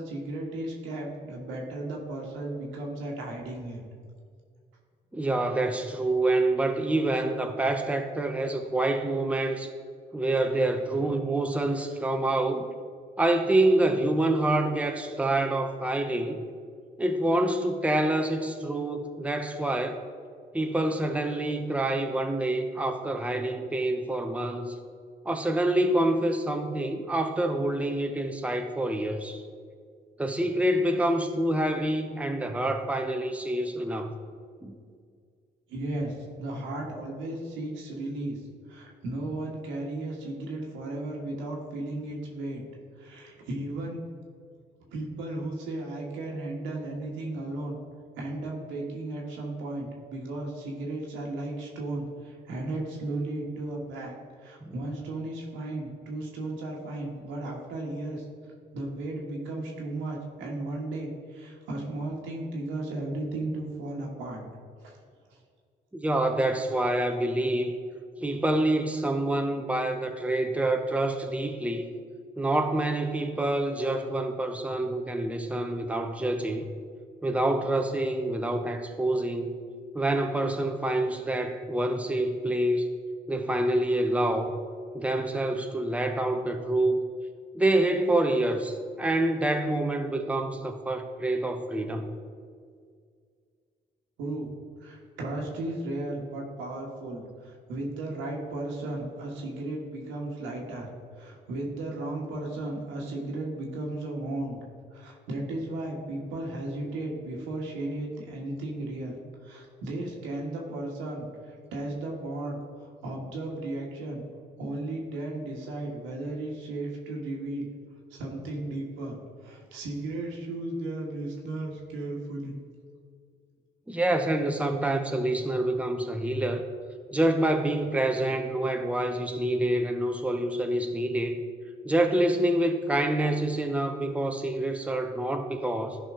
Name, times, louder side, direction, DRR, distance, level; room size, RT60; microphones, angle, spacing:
voice 1, 0.0-3.8 35.7-38.4 38.7-42.6 43.0-44.0 44.9-47.8 48.1-54.1 54.4-58.3 58.7-64.4 64.8-64.9 94.2-94.5 94.8-100.9 101.2-104.6 104.9-114.2 114.6-117.7 118.1-122.5, right 2 dB, 90° right, -1 dB, 1.6 m, -35 dB
voice 2, 5.1-9.7 10.1-12.7 13.2-16.4 17.0-20.0 20.5-24.7 25.2-29.4 30.2-34.1 34.6-34.7 54.6-54.7 65.9-67.8 68.2-71.8 72.4-76.7 77.2-79.5 79.9-82.9 83.3-84.5 84.9-87.0 87.5-92.1 123.9-126.7 127.1-131.4 131.8-136.0, right 1 dB, 5° right, 5 dB, 0.8 m, -27 dB
12.0 x 5.0 x 3.7 m, 2.1 s
supercardioid pair, 60°, 19 cm